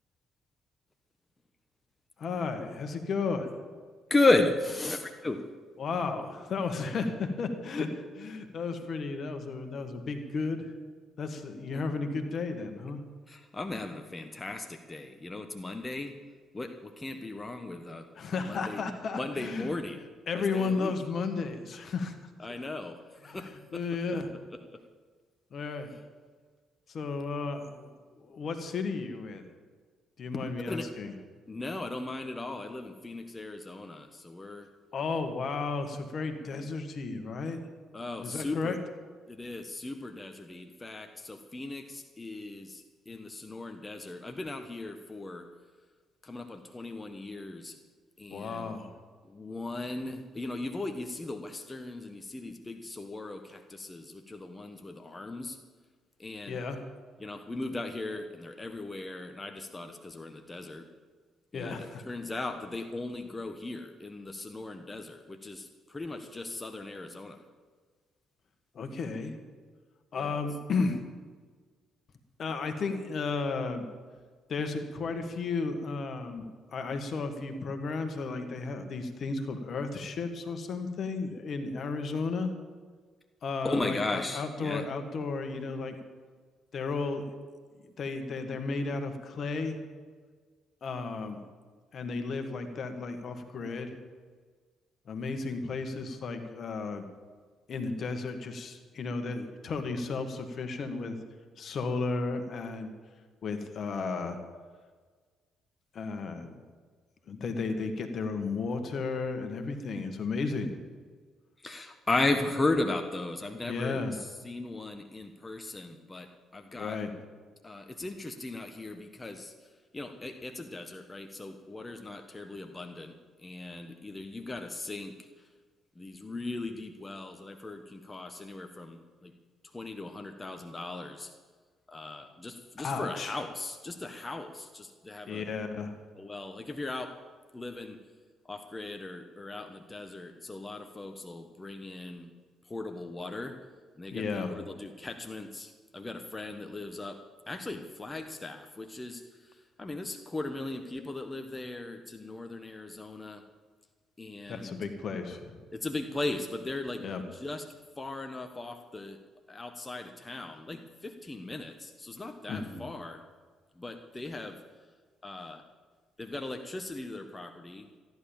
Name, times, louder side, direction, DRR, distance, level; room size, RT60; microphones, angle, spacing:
voice 1, 2.2-3.5 5.8-10.7 11.2-13.0 18.2-19.7 20.3-22.2 23.2-24.3 25.5-26.0 26.9-27.9 28.2-29.4 30.2-31.1 34.9-37.6 38.2-38.8 48.3-49.0 56.5-56.8 61.5-62.0 68.7-69.3 70.1-71.0 72.4-73.9 74.5-82.5 83.4-86.0 86.7-87.3 88.0-89.8 90.8-91.4 91.9-93.9 95.1-97.0 97.7-101.2 101.6-102.9 103.4-104.4 105.9-106.5 107.3-110.7 113.7-114.2 116.8-117.1 132.8-133.4 135.3-135.9 144.1-144.6 154.5-155.5 157.0-157.2 162.5-162.9, left 4 dB, 55° left, 7 dB, 1.9 m, -33 dB
voice 2, 4.1-5.4 13.3-16.1 16.5-18.1 18.3-18.8 19.1-20.0 20.3-20.9 22.4-23.8 30.7-30.8 31.5-34.7 37.9-38.8 39.3-45.5 46.2-47.8 48.2-48.7 49.3-55.6 56.2-56.6 57.2-60.8 61.5-67.4 70.2-70.4 83.6-84.8 111.6-114.0 114.4-116.3 116.5-117.0 117.6-119.5 119.9-123.1 123.4-125.1 126.0-129.3 129.7-131.3 131.9-135.7 136.1-137.1 137.5-138.0 138.5-142.3 142.7-143.6 144.0-147.2 147.5-149.2 149.8-153.4 154.2-154.8 155.7-157.0 157.3-157.6 158.0-159.2 159.5-163.2 163.8-164.6 165.2-165.6 166.2-167.8, left 2 dB, 25° left, 5 dB, 1.4 m, -36 dB
14.0 x 11.0 x 7.3 m, 1.5 s
hypercardioid pair, 50°, 0 cm